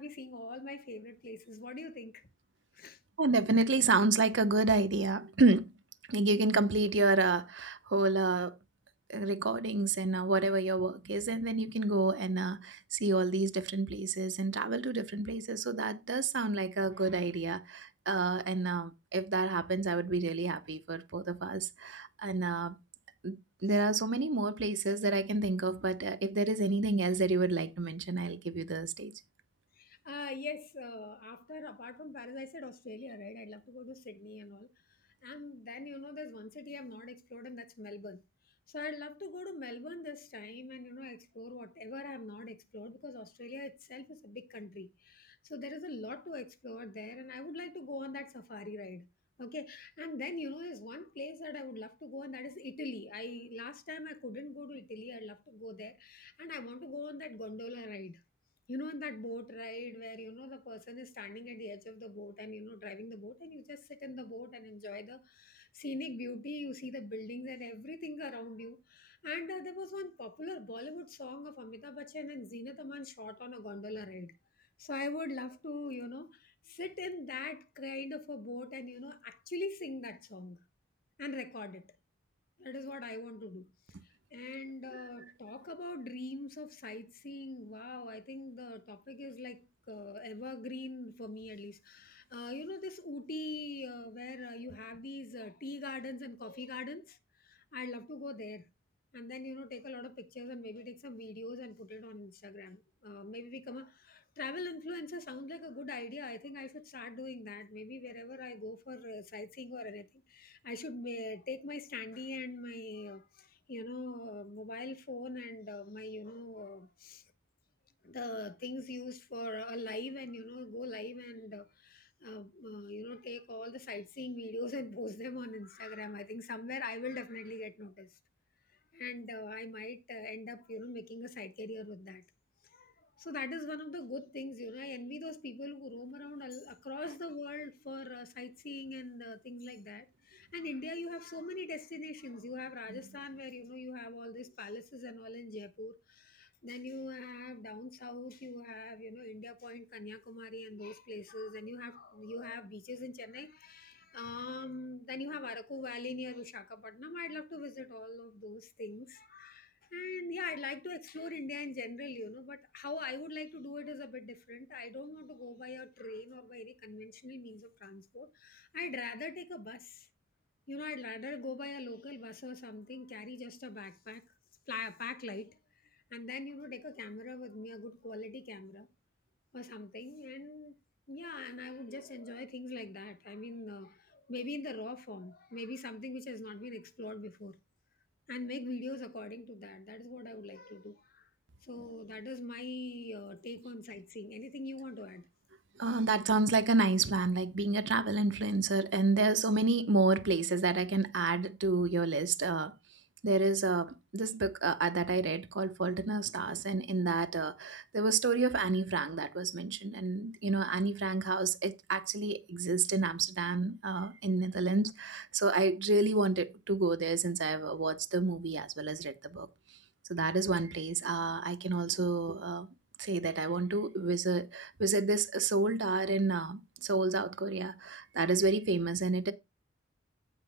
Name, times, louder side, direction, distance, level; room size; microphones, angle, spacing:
voice 1, 0.0-2.2 2.7-3.0 29.8-34.7 35.2-38.2 38.7-49.1 49.4-58.2 58.7-74.3 74.8-80.6 81.2-81.9 82.6-83.7 84.3-97.2 97.4-98.7 99.1-117.2 118.0-128.1 128.9-132.2 132.7-170.1 170.7-174.2 174.7-175.6 176.1-178.9 179.5-180.7 181.1-187.6 188.3-191.3 191.6-195.2, left 2 dB, 50° left, 1.0 m, -43 dB
voice 2, 3.2-5.7 6.1-8.5 9.1-22.8 23.2-29.1 195.8-202.7 203.2-219.5 220.1-222.7 223.0-229.3, right 3 dB, 70° right, 0.9 m, -30 dB
16.5 x 5.5 x 2.2 m
head